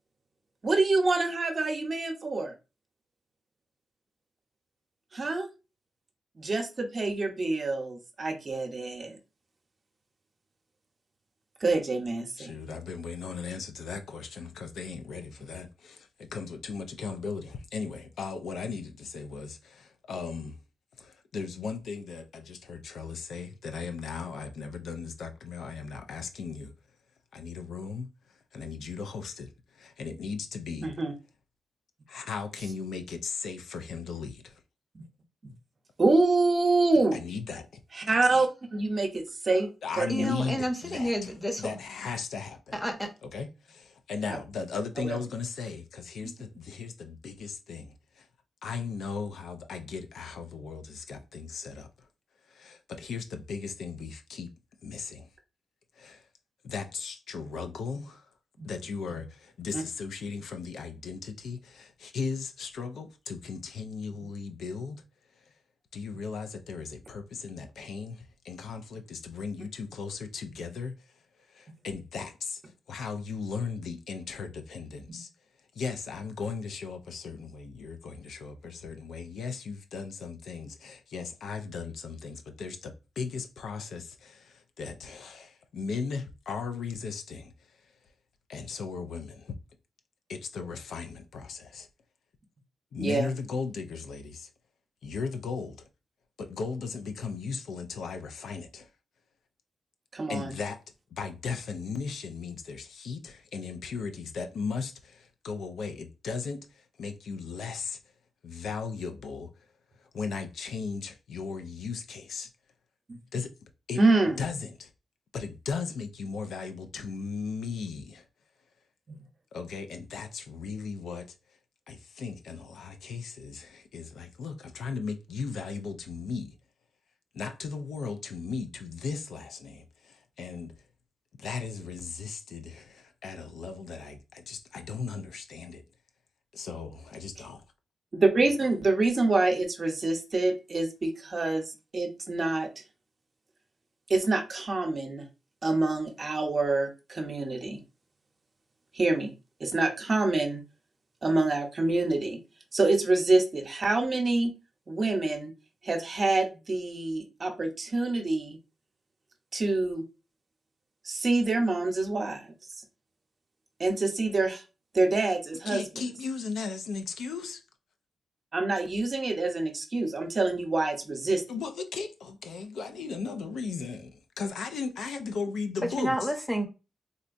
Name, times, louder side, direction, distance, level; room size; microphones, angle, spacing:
voice 1, 0.6-2.5 5.1-5.5 6.4-9.2 11.6-12.5 30.8-31.1 36.0-37.2 37.9-39.7 40.0-40.3 45.0-45.2 46.2-46.3 58.6-58.7 59.7-59.8 75.1-75.2 93.0-93.3 100.1-100.5 113.1-113.2 114.0-114.4 119.1-119.2 138.1-141.6 141.9-142.7 144.1-145.2 145.6-147.8 148.9-149.3 149.6-150.6 151.2-152.4 152.7-154.5 154.9-155.5 155.8-158.6 159.5-160.0 161.0-162.5 163.8-164.6 164.9-165.8 168.5-171.4, right 2 dB, 45° right, 0.7 m, -26 dB
voice 2, 12.4-20.6 21.0-26.7 27.3-28.1 28.5-30.9 32.1-34.6 37.1-37.7 39.8-42.8 43.2-48.3 48.6-51.9 52.5-54.5 54.8-55.3 56.0-56.2 56.6-58.3 58.6-65.0 65.9-70.9 71.5-72.6 72.9-75.3 75.7-87.5 88.5-89.5 90.3-91.9 92.9-94.5 95.0-95.8 96.4-98.9 100.3-100.8 101.1-108.0 108.4-109.5 110.0-112.5 113.3-113.5 113.9-114.0 114.4-114.9 115.3-118.2 119.5-121.3 121.9-126.5 127.3-130.7 131.4-135.8 136.5-137.6 165.7-167.6 171.5-176.3, left 5 dB, 80° left, 0.4 m, -37 dB
voice 3, 40.1-41.7 42.7-43.1 175.8-176.7, equal, 10° left, 0.8 m, -30 dB
3.8 x 2.2 x 2.5 m
cardioid pair, 65°, 0 cm